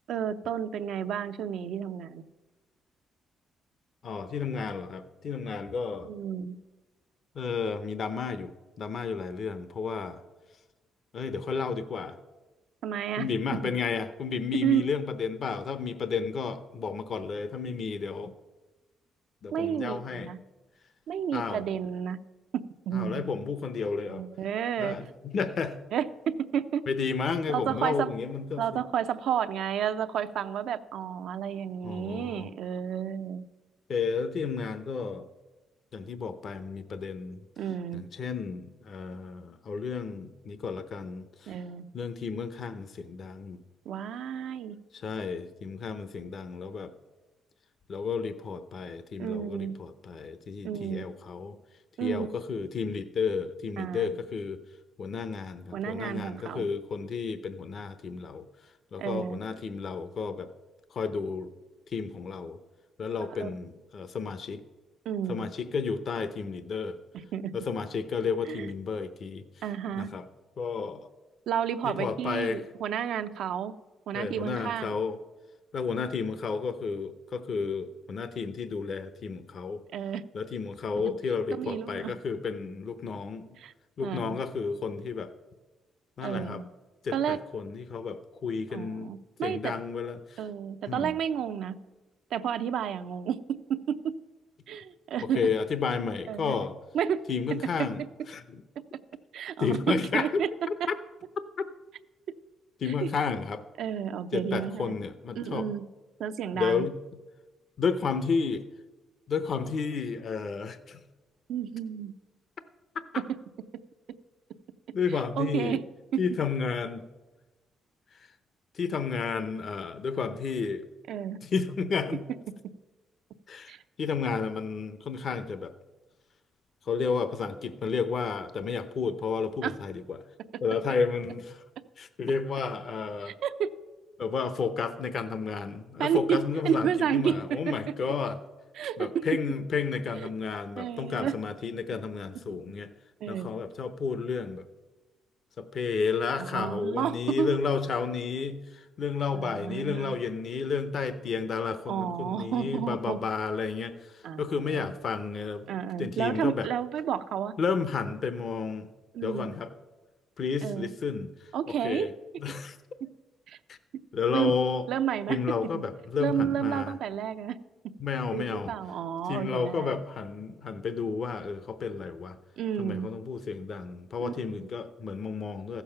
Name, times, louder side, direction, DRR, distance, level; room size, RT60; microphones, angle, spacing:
voice 1, 0.1-2.2 6.0-6.6 12.8-13.3 14.6-14.8 19.5-20.4 21.1-22.2 22.5-23.3 24.1-25.0 25.9-26.8 27.5-28.1 28.6-33.4 37.6-38.0 41.5-41.8 43.9-44.8 49.2-49.8 50.6-51.1 52.0-52.3 53.8-54.1 55.7-56.7 59.0-59.4 63.4-63.5 65.0-65.5 67.3-67.5 68.5-68.7 69.6-70.1 71.5-73.7 74.1-74.9 79.9-80.2 81.0-81.1 81.6-82.1 83.6-83.7 84.0-84.4 86.2-86.6 87.1-87.4 88.7-89.7 90.4-91.8 92.3-93.4 93.7-94.1 94.7-95.5 96.3-96.6 96.9-97.2 99.3-100.5 103.0-103.1 103.8-104.9 105.4-105.8 106.2-106.8 111.5-112.1 113.2-113.3 115.4-115.8 121.1-121.4 123.7-123.8 129.6-129.7 133.3-133.7 136.0-137.7 138.8-139.2 140.2-140.3 140.8-141.3 143.2-143.5 146.4-147.6 149.3-150.2 151.9-153.2 154.2-154.9 155.7-157.5 159.1-159.5 160.6-160.9 161.5-162.1 163.5-163.6 164.3-164.5 164.9-165.4 165.7-165.8 166.2-167.6 167.8-167.9 168.3-170.0 172.6-173.1 174.2-174.7, right 8 dB, 75° right, 10 dB, 0.6 m, -31 dB
voice 2, 4.0-6.1 7.3-10.2 11.1-12.2 13.2-18.3 19.4-20.3 21.3-21.6 22.9-24.2 24.8-25.8 26.9-28.8 31.8-32.5 33.9-35.3 35.9-37.4 37.9-41.6 41.9-43.6 44.9-46.9 47.9-51.6 52.0-54.6 55.0-60.5 60.9-61.5 61.9-62.6 63.0-64.6 65.3-67.0 67.5-69.4 70.0-70.2 70.6-71.1 71.8-72.6 74.1-75.2 75.7-79.9 80.3-83.6 84.0-85.3 86.2-86.6 87.0-89.1 89.4-90.4 90.9-91.1 95.2-96.8 97.3-98.6 99.6-100.4 100.9-101.0 102.8-103.6 104.3-105.7 106.5-107.0 107.8-108.6 109.3-111.0 112.9-113.0 114.9-115.8 116.2-117.1 118.1-118.3 118.7-120.8 121.4-122.2 123.5-125.7 126.8-130.2 130.6-131.6 132.0-133.4 134.2-138.4 139.0-142.9 143.3-144.6 145.6-155.7 156.0-156.7 157.6-158.9 159.2-159.7 160.4-162.1 162.4-162.8 163.7-163.8 164.1-164.9 165.3-166.9 168.0-168.7 169.3-172.4 172.8-175.8, left 5 dB, 55° left, 11 dB, 0.8 m, -32 dB
15.0 x 7.0 x 5.7 m, 1.2 s
cardioid pair, 90°, 0 cm